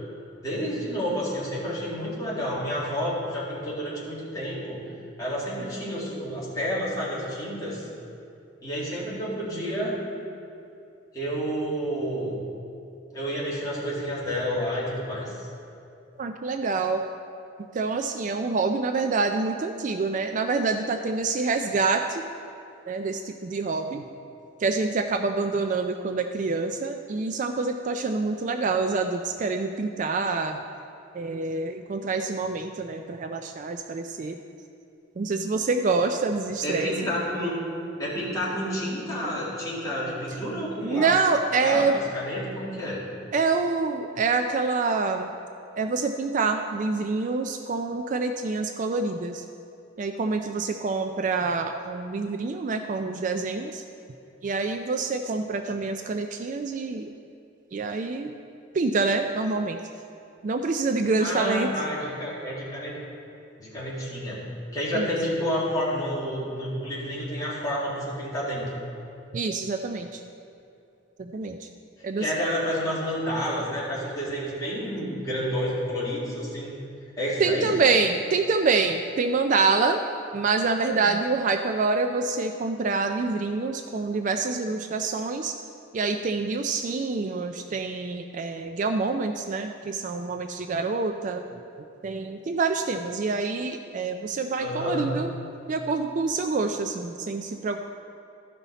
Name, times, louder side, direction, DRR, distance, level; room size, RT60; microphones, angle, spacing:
voice 1, 0.4-4.8 5.2-7.8 8.6-10.0 11.1-12.4 13.1-15.4 36.6-37.6 38.0-41.1 41.6-43.0 61.2-63.0 63.6-64.5 64.7-68.7 72.0-76.8 77.2-77.7 94.6-95.1, equal, 20° left, -7 dB, 2.1 m, -30 dB
voice 2, 16.2-17.1 17.7-22.2 22.9-24.0 24.6-30.6 31.1-34.4 35.2-37.1 40.8-41.9 43.3-45.3 45.8-49.4 50.0-53.8 54.4-57.1 57.7-58.3 58.7-59.8 60.4-61.7 64.9-65.1 69.3-70.2 71.2-71.7 72.0-72.3 77.4-80.0 80.3-85.5 85.9-91.6 92.0-95.3 95.7-97.8, right 4 dB, 40° right, 6 dB, 0.3 m, -26 dB
13.0 x 5.5 x 4.1 m, 2.7 s
head